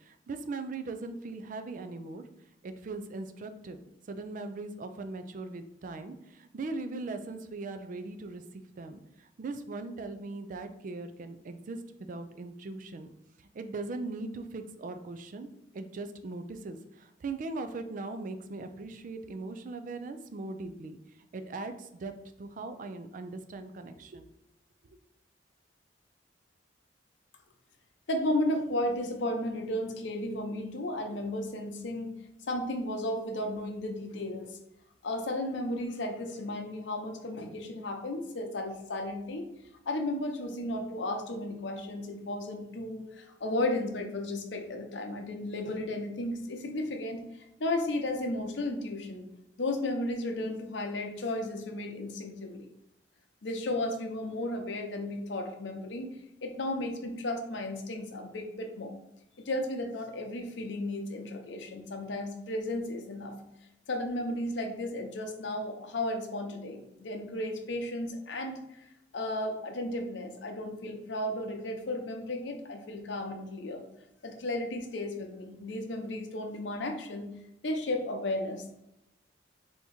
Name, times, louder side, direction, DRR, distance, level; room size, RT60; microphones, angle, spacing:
voice 1, 0.0-2.2 2.6-3.8 4.1-13.1 13.5-15.5 15.7-21.0 21.3-24.3, right 3 dB, 45° right, 8 dB, 0.4 m, -39 dB
voice 2, 28.1-32.1 32.5-34.6 35.0-39.5 39.9-49.2 49.6-52.7 53.4-56.1 56.4-58.9 59.4-63.4 63.9-68.9 69.1-73.8 74.2-77.3 77.6-78.7, left 1 dB, 80° left, 4 dB, 0.7 m, -34 dB
3.5 x 2.8 x 4.2 m, 0.86 s
head